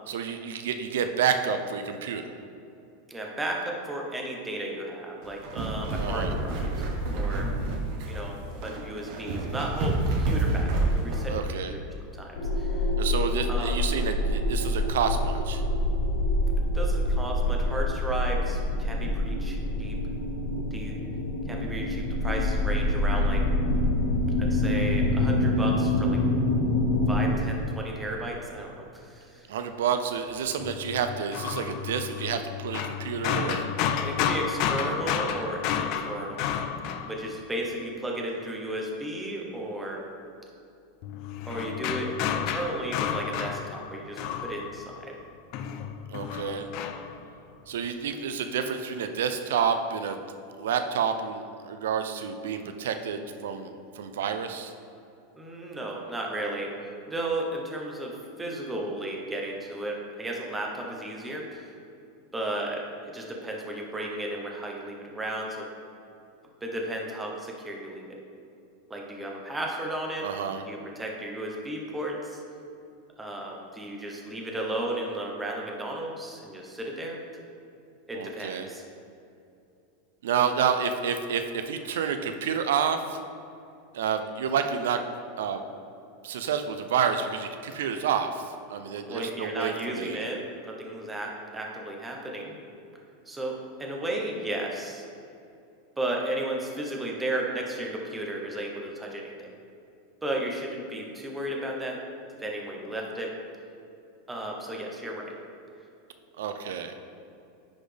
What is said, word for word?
So you, you get you get backup for your computer. Yeah, backup for any data you have, like um, a hard drive or you know, a bunch of U S Bs. Not whole computer backup. You reset your Okay. computer sometimes. And so this, Um, you're saying that this doesn't cost much. It doesn't cost much. Hard drives can be pretty cheap. The can be pretty cheap. The prices range around like let's say a hundred bucks for like five, ten, twenty terabytes. I don't know. Hundred bucks. Is this something that you have to? Is this like a disk that you have to put in your computer? It can be external or internal, which is basically you plug it in through U S B or or you do it internally with like a desktop where you just put it inside. Okay. So you think there's a difference between a desktop and a laptop in regards to being protected from from virus? Mm, No, not really. Though, in terms of physically getting to it, I guess a laptop is easier, but it just depends where you bring it and where, how you leave it around. So it depends how secure you leave it. Like, do you have a password on it? Uh-huh. Do you protect your U S B ports? Um, do you just leave it alone in the random McDonald's and just sit it there? It Okay. depends. Now, now, if if if, if you turn your computer off, uh, you're likely not uh, successful with the virus because your computer's off. I mean, there- Well, there's no you're way not for using the. it, nothing's act- actively happening. So, in a way, yes. But anyone's physically there next to your computer is able to touch anything. But you shouldn't be too worried about that, depending where you left it. Um, so, yes, you're right. Okay.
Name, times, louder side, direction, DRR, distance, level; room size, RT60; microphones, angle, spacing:
voice 1, 0.1-2.3 6.0-6.3 11.3-11.7 13.0-15.6 29.5-33.7 46.1-46.7 47.7-50.2 50.6-53.7 53.9-54.7 70.2-70.6 78.2-78.7 80.2-83.2 83.9-85.0 85.4-85.6 86.2-90.2 106.4-106.9, right 7 dB, 85° right, 8 dB, 0.4 m, -29 dB
voice 2, 3.1-6.7 7.1-7.5 8.1-11.4 11.7-12.9 13.5-13.7 16.7-20.0 20.7-21.0 21.5-23.4 24.4-26.2 27.1-29.5 34.0-36.4 37.0-40.0 41.4-45.2 55.4-56.7 57.1-61.7 62.3-62.8 63.1-65.7 66.6-68.2 68.9-70.3 70.7-72.4 73.2-77.2 78.1-78.8 89.0-92.5 93.3-95.0 96.0-99.5 100.2-102.0 102.4-103.3 104.3-105.3, right 1 dB, 10° right, -1 dB, 0.8 m, -34 dB
sound 1, 5.2-11.3, right 2 dB, 50° right, 1.0 m, -28 dB
sound 2, 12.3-27.4, left 1 dB, 80° left, 0.9 m, -26 dB
sound 3, 30.6-37.8 41.0-45.2 45.5-47.3, left 8 dB, 45° left, 0.4 m, -31 dB
10.0 x 4.1 x 3.3 m, 2.6 s
supercardioid pair, 155°, 0 cm